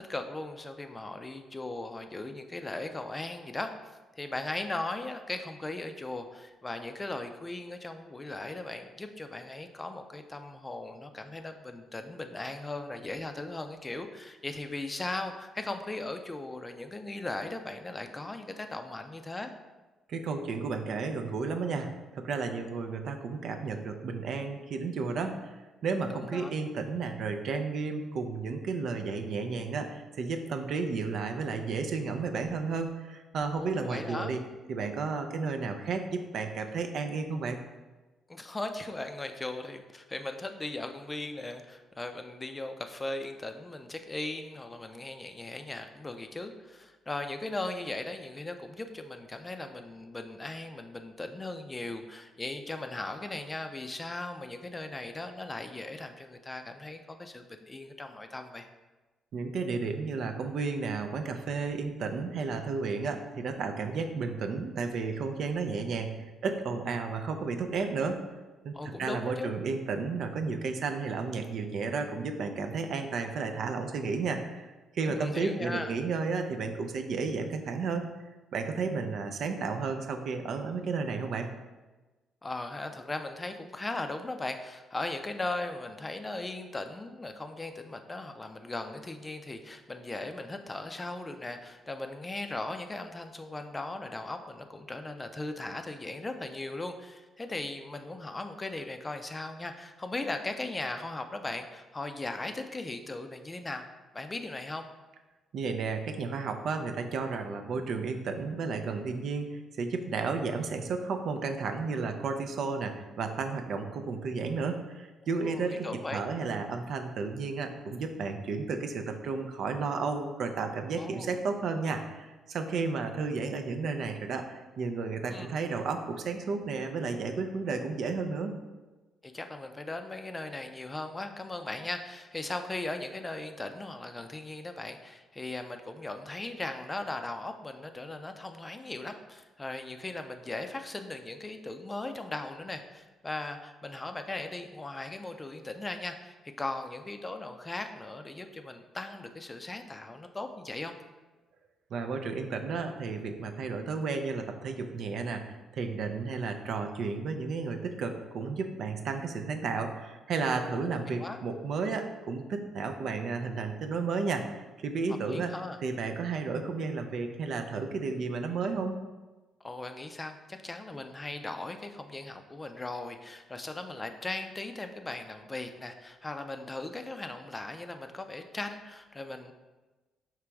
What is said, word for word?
tích cực luôn, sau khi mà họ đi chùa, họ giữ những cái lễ cầu an gì đó, thì bạn ấy nói á, cái không khí ở chùa và những cái lời khuyên ở trong buổi lễ đó bạn, giúp cho bạn ấy có một cái tâm hồn nó cảm thấy nó bình tĩnh, bình an hơn, là dễ tha thứ hơn cái kiểu. Vậy thì vì sao cái không khí ở chùa, rồi những cái nghi lễ đó bạn, nó lại có những cái tác động mạnh như thế? Cái câu chuyện của bạn kể gần gũi lắm đó nha. Thực ra là nhiều người người ta cũng cảm nhận được bình an khi đến chùa đó. Nếu mà không Đúng khí rồi, yên tĩnh nè, rồi trang nghiêm cùng những cái lời dạy nhẹ nhàng á, sẽ giúp tâm trí dịu lại với lại dễ suy ngẫm về bản thân hơn. Ờ, hông biết là ngoài vậy chùa đó. đi, thì bạn có cái nơi nào khác giúp bạn cảm thấy an yên không bạn? Có chứ bạn, ngoài chùa thì thì mình thích đi dạo công viên nè, rồi mình đi vô cà phê yên tĩnh, mình check-in hoặc là mình nghe nhạc nhẹ ở nhà cũng được vậy chứ. Rồi những cái nơi như vậy đó, nhiều khi nó cũng giúp cho mình cảm thấy là mình bình an, mình bình tĩnh hơn nhiều. Vậy cho mình hỏi cái này nha, vì sao mà những cái nơi này đó nó lại dễ làm cho người ta cảm thấy có cái sự bình yên ở trong nội tâm vậy? Những cái địa điểm như là công viên nào, quán cà phê yên tĩnh hay là thư viện á, thì nó tạo cảm giác bình tĩnh, tại vì không gian nó nhẹ nhàng, ít ồn ào và không có bị thúc ép nữa. Ồ, Thật cũng ra là đúng đó môi chứ. trường yên tĩnh rồi có nhiều cây xanh hay là âm nhạc dịu nhẹ đó cũng giúp bạn cảm thấy an toàn với lại thả lỏng suy nghĩ nha. Khi mà tâm Ừm, trí hiểu của bạn được nha. nghỉ ngơi á, thì bạn cũng sẽ dễ giảm căng thẳng hơn. Bạn có thấy mình, à, sáng tạo hơn sau khi ở ở mấy cái nơi này hông bạn? Ờ ha, thật ra mình thấy cũng khá là đúng đó bạn. Ở những cái nơi mà mình thấy nó yên tĩnh, rồi không gian tĩnh mịch đó, hoặc là mình gần cái thiên nhiên thì mình dễ mình hít thở sâu được nè, rồi mình nghe rõ những cái âm thanh xung quanh đó, rồi đầu óc mình nó cũng trở nên là thư thả, thư giãn rất là nhiều luôn. Thế thì mình muốn hỏi một cái điều này coi làm sao nha. Không biết là các cái nhà khoa học đó bạn, họ giải thích cái hiện tượng này như thế nào? Bạn biết điều này không? Như vậy nè, các nhà khoa học á, người ta cho rằng là môi trường yên tĩnh với lại gần thiên nhiên sẽ giúp não giảm sản xuất hormone căng thẳng như là cortisol nè và tăng hoạt động của vùng thư giãn nữa. Chú ý Ồ, đến lý cái nhịp tưởng vậy. thở hay là âm thanh tự nhiên á, cũng giúp bạn chuyển từ cái sự tập trung khỏi lo âu rồi tạo cảm giác kiểm soát Ồ, tốt hơn nha. Sau khi mà thư giãn ở những nơi này rồi đó, nhiều người người ta cũng ừm. thấy đầu óc cũng sáng suốt nè, với lại giải quyết vấn đề cũng dễ hơn nữa. Thì chắc là mình phải đến mấy cái nơi này nhiều hơn quá. Cảm ơn bạn nha. Thì sau khi ở những cái nơi yên tĩnh hoặc là gần thiên nhiên đó bạn, thì, à, mình cũng nhận thấy rằng đó là đầu óc mình nó trở nên nó thông thoáng nhiều lắm. Rồi nhiều khi là mình dễ phát sinh được những cái ý tưởng mới trong đầu nữa nè. Và mình hỏi bạn cái này đi, ngoài cái môi trường yên tĩnh ra nha, thì còn những cái yếu tố nào khác nữa để giúp cho mình tăng được cái sự sáng tạo nó tốt như vậy không? Và môi trường yên tĩnh á, thì việc mà thay đổi thói quen như là tập thể dục nhẹ nè, thiền định hay là trò chuyện với những cái người tích cực cũng giúp bạn tăng cái sự sáng tạo. Hay là thử Ồ, làm hay việc quá, một mới á, cũng thích não của bạn, à, hình thành kết nối mới nha. Khi biết ý hợp tưởng lý á, ha. thì bạn có thay đổi không gian làm việc hay là thử cái điều gì mà nó mới không? Ồ, bạn nghĩ sao? Chắc chắn là mình thay đổi cái không gian học của mình rồi, rồi sau đó mình lại trang trí thêm cái bàn làm việc nè, hoặc là mình thử các cái hoạt động lạ như là mình có vẽ tranh, rồi mình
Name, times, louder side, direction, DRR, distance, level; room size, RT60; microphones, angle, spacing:
voice 1, 0.0-3.7 4.2-19.5 26.1-26.6 33.5-34.3 38.3-58.7 68.7-69.5 75.0-75.9 82.4-103.9 104.1-104.8 115.4-116.2 121.0-121.4 125.3-125.6 129.2-150.9 160.5-160.9 161.2-161.4 165.2-165.8 169.6-179.5, left 2 dB, 20° left, 7 dB, 0.4 m, -38 dB
voice 2, 20.1-25.5 25.8-34.4 34.7-37.6 59.3-68.2 68.6-78.1 78.5-81.5 105.5-128.5 151.9-165.5 165.8-169.0, right 4 dB, 65° right, 6 dB, 0.4 m, -33 dB
4.6 x 3.0 x 3.4 m, 1.2 s
cardioid pair, 90°, 0 cm